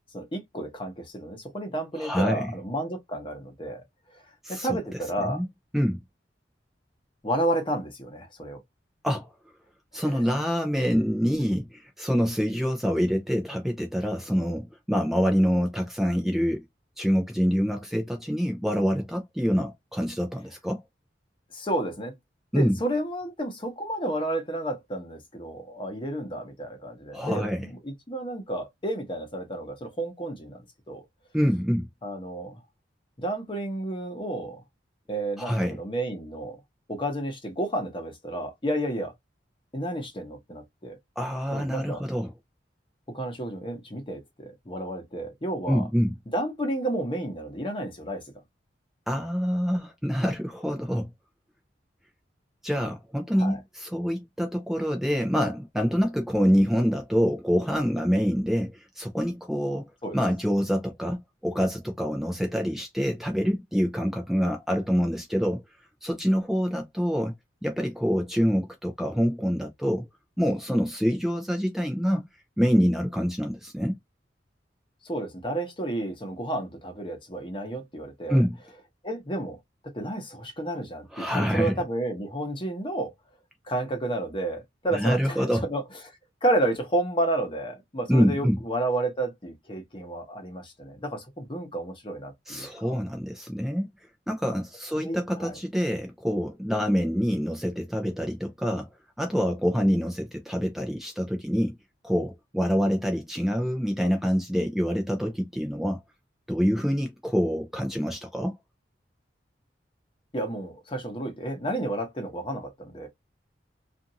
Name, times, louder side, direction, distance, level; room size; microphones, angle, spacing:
voice 1, 0.1-3.8 4.1-4.2 4.5-5.4 7.2-8.6 9.9-10.2 21.5-22.1 22.5-31.0 32.0-32.6 33.2-34.6 35.1-36.6 36.9-39.1 39.7-41.0 41.5-42.0 43.1-45.8 46.3-48.2 53.4-53.6 60.0-60.2 75.0-78.4 79.0-79.6 79.9-83.1 83.7-92.9 94.9-95.6 110.3-113.1, right 1 dB, 30° left, 1.0 m, -31 dB
voice 2, 1.9-2.5 4.4-4.7 5.2-5.5 5.7-6.0 9.0-9.3 9.9-16.6 17.0-20.8 22.5-22.8 27.1-27.6 31.3-31.9 35.4-35.8 41.2-42.3 45.7-46.1 49.1-51.1 52.6-65.6 66.0-67.3 67.6-70.1 70.4-72.3 72.6-74.0 78.3-78.6 81.1-81.8 84.9-85.6 88.1-88.6 92.5-93.9 94.3-98.9 99.2-101.8 102.0-106.0 106.5-108.6, equal, ahead, 0.4 m, -26 dB
2.5 x 2.5 x 2.7 m
head